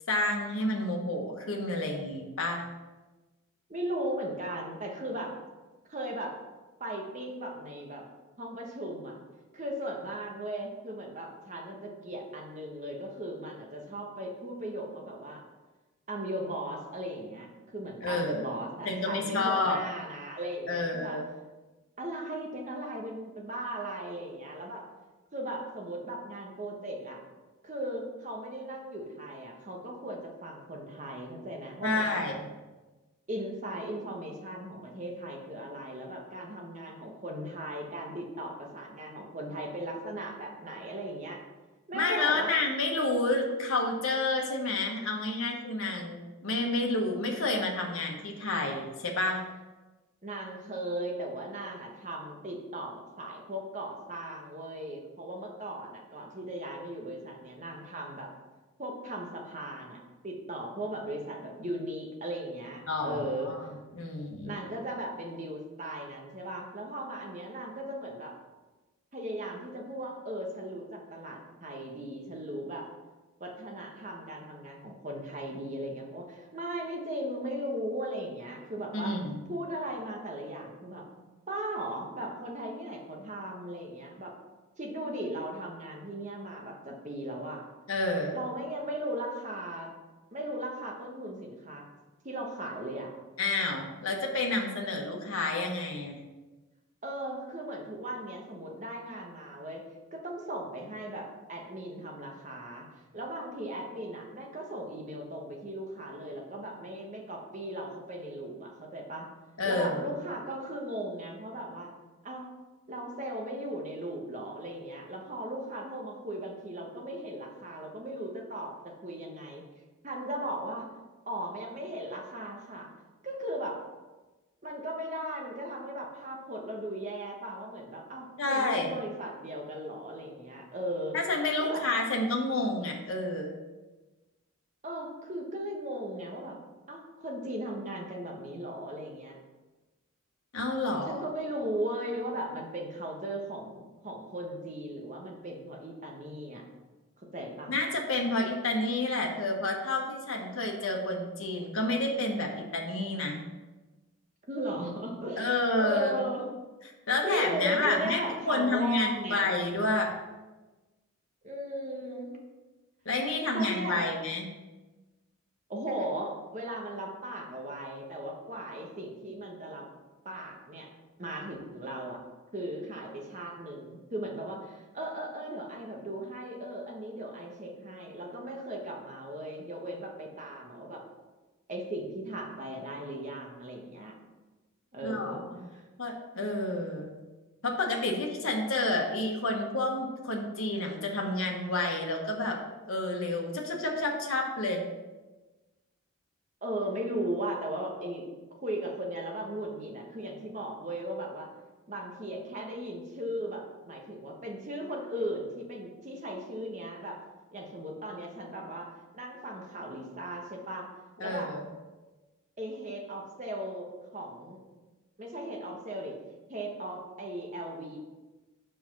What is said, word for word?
สร้างให้มันโมโหขึ้นอะไรอย่างงี้ป่ะไม่รู้เหมือนกันแต่คือแบบเคยแบบไฟติ้งแบบในแบบห้องประชุมอ่ะคือส่วนมากเว้ยคือเหมือนแบบฉันน่ะจะเกลียดอันนึงเลยก็คือมันอาจจะชอบไปพูดประโยคว่าแบบว่า I'm your boss อะไรอย่างเงี้ยคือเหมือน เออ I'm the boss แต่ฉันก็ไม่ชอฉันเป็นหัวหน้าบนะอะไรอย่างเอเงี้ยคือแบบออะไรเป็นอะไรเป็นเป็นบ้าอะไรอะไรอย่างเงี้ยแล้วแบบคือแบบสมมติแบบงานโปรเจกต์อ่ะ คือเขาไม่ได้นั่งอยู่ไทยอ่ะเขาก็ควรจะฟังคนไทยเข้าใจไหมใชว่าแบบ่อินไซต์อินฟอร์เมชันของประเทศไทยคืออะไรแล้วแบบการทำงานของคนไทยการติดต่อประสานงานของคนไทยเป็นลักษณะแบบไหนอะไรอย่างเงี้ยแม่งไม่แล้วก็บอกว่านางไม่รู้ คัลเจอร์ ใช่ไหมเอาง่ายๆคือนางไม่ไม่รู้ไม่เคยมาทำงานที่ไทยใช่ป่ะนางเคยแต่ว่านางอะทำติดต่อกับสายพวกก่อสร้างเว้ยเพราะว่าเมื่อก่อนอะก่อนที่จะย้ายมาอยู่บริษัทเนี้ยนางทำแบบพวกทำสะพานอะติดต่อพวกแบบบริษัทแบบยูนิคอะไรอย่างเงี้ยอ๋อเออ อืนางก็มจะแบบเป็นดิวสไตล์นั้นใช่ป่ะแล้วพอมาอันเนี้ยนางก็จะเหมือนแบบพยายามที่จะพูดว่าเออฉันรู้จักตลาดไทยดีฉันรู้แบบวัฒนธรรมการทำงานของคนไทยดีอะไรเงี้ยเพราะว่าไม่ไม่จริงมึงไม่รู้อะไรอย่างเงี้ยคือแบบว่าอืมพูดอะไรมาแต่ละอย่างคือแบบป้าเหรอแบบคนไทยที่ไหนเขาทำอะไรอย่างเงี้ยแบบคิดดูดิเราทำงานที่เนี้ยมาแบบจะปีแล้วอะเออเราไม่ยังไม่รู้ราคาไม่รู้ราคาต้นทุนสินค้าที่เราขายเลยอะ อ้าวแล้วจะไปนำเสนอลูกค้ายังไงอะเออคือเหมือนทุกวันเนี้ยสมมติได้งานมาเว้ยก็ต้องส่งไปให้แบบแอดมินทำราคาแล้วบางทีแอดมินอ่ะแม่งก็ส่งอีเมลตรงไปที่ลูกค้าเลยแล้วก็แบบไม่ไม่ก๊อปปี้เราเข้าไปในลูปอ่ะเข้าใจปะเแล้วแบบลูกออค้าก็คืองงไงเพราะแบบว่าเอ้าเราเซลล์ไม่อยู่ในลูปหรออะไรอย่างเงี้ยแล้วพอลูกค้าโทรมาคุยบางทีเราก็ไม่เห็นราคาเราก็ไม่รู้จะตอบจะคุยยังไงฉันจะบอกว่าอ๋อมันยังไม่เห็นราคาค่ะ ก็คือแบบมันก็ไม่ได้มันก็ทำให้แบบภาพพจน์เราดูแย่ป่ะว่าเหมือนแบบอ้าวใชคุณไม่ใช่บริ่ษัทเดียวกันหรออะไรอย่างเงี้ยเออถ้าฉันเป็นลูกค้าฉันก็งงอ่ะเออเออคือก็เลยงงไงว่าแบบอ้าวคนจีนทำงานกันแบบนี้หรออะไรอย่างเงี้ยเอ้าเหรอฉันก็ไม่รู้เว้ยว่าแบบมันเป็น คัลเจอร์ ของของคนจีนหรือว่ามันเป็นเพราะอีตานี่อ่ะเข้าใจปะน่าจะเป็นเพราะอิตาลีแหละเธอเพราะเท่าที่ฉันเคยเจอคนจีนก็ไม่ได้เป็นแบบอิตาลีนะคือเหรอ เ เออออแล้วแถมเนี้ยแบบไม่ได้แบบแม่งเป็นคนครั้งแรทำงานกไงไวด้วยอืมแล้วไอ้นี่ทำงานไวนั่นแหละ ไหมโอ้โห เวลามันรับปากเอาไว้แต่ว่ากว่าไอ้สิ่งที่มันจะรับปากเนี่ยมาถึงเราอ่ะคือหายไปชาติหนึ่งคือเหมือนแบบว่าเออเออเออเดี๋ยวไอแบบดูให้เอออันนี้เดี๋ยวไอเช็คให้แล้วก็ไม่เคยกลับมาเว้ยยกเว้นแบบไปตามอะว่าแบบไอ้สิ่งที่ถามไปอะได้หรือยังอะไรอย่างเงี้ยเออหรอเพราะเออเพราะปกติที่ฉันเจออีคนพวกคนจีนน่ะมันจะทำงานไวแล้วก็แบบเออเร็วชับชับชับชับชับเลยเออไม่รู้อะแต่ว่าแบบไอ้คุยกับคนเนี้ยแล้วแบบหงุดหงิดอะคืออย่างที่บอกเว้ยว่าแบบว่าบางทีอะแค่ได้ยินชื่อแบบหมายถึงว่าเป็นชื่อคนอื่นที่เป็นที่ใช้ชื่อเนี้ยแบบอย่างสมมติตอนเนี้ยฉันแบบว่านั่งฟังข่าวลิซ่าใช่ปะเแล้วแบบออไอ้ Head of Sale ของไม่ใช่ Head of Sale ดิ Head of ไอ้ แอล วี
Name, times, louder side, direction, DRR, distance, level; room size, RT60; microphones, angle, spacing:
voice 1, 0.1-2.7 18.0-18.5 18.8-19.8 20.7-21.3 31.8-32.5 41.9-49.4 62.9-63.6 63.9-64.6 78.9-79.4 87.9-88.4 93.4-96.2 109.6-110.2 128.4-129.0 131.1-133.5 140.5-141.2 147.7-153.4 155.4-156.1 157.1-160.1 163.0-164.5 185.0-185.6 186.0-187.2 187.6-192.6 192.9-194.8 211.2-211.6, left 2 dB, 85° left, 1 dB, 1.1 m, -30 dB
voice 2, 3.7-5.3 5.9-6.3 6.8-8.0 8.4-9.2 9.5-15.4 16.1-21.2 22.0-24.8 25.3-27.2 27.6-32.3 33.3-41.4 41.9-42.5 50.2-58.3 58.8-60.0 60.2-63.5 64.4-68.3 69.1-72.9 73.4-79.1 79.5-81.0 81.5-84.3 84.8-87.6 88.3-89.9 90.3-91.8 92.2-93.1 97.0-99.8 100.1-102.9 103.1-109.3 109.6-111.9 112.2-112.5 112.9-119.6 120.0-120.9 121.3-122.9 123.2-123.8 124.6-131.2 131.6-131.8 134.8-136.6 136.9-139.4 141.0-146.6 147.3-147.7 154.5-156.5 157.2-159.5 161.4-162.3 163.5-164.0 165.7-169.9 170.2-170.9 171.2-172.2 172.5-181.0 181.7-184.1 184.9-185.5 185.7-185.8 196.6-198.3 198.6-201.5 201.9-207.2 207.5-210.9 211.2-211.5 212.6-213.9 214.1-214.6 215.2-216.1 216.5-218.0, right 1 dB, 35° right, 0 dB, 1.1 m, -37 dB
5.0 x 4.7 x 5.9 m, 1.2 s
head